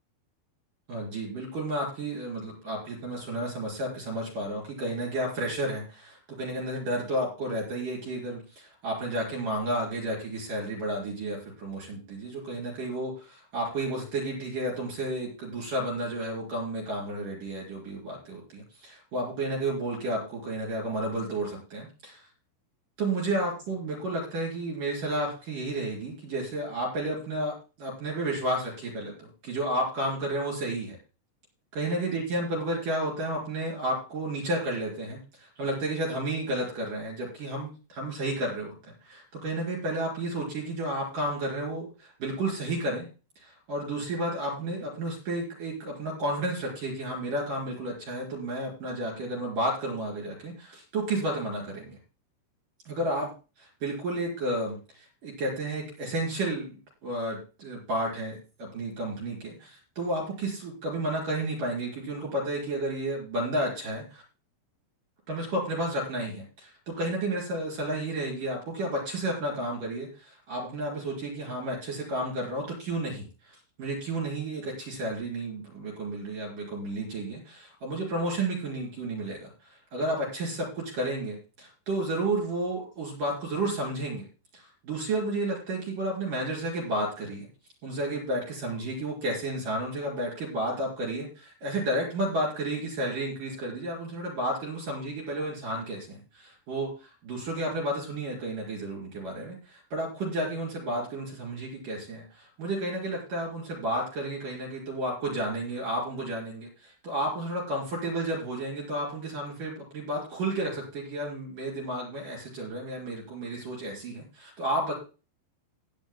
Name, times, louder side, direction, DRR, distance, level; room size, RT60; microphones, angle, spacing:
voice 1, 0.9-22.3 23.0-31.0 31.7-43.1 43.4-52.0 52.8-53.3 53.6-56.8 57.0-64.2 65.3-73.3 73.8-84.2 84.5-87.5 87.8-114.9, right 1 dB, 45° right, -3 dB, 5.0 m, -32 dB
17.0 x 10.5 x 2.2 m, 0.33 s
omnidirectional pair, 5.6 m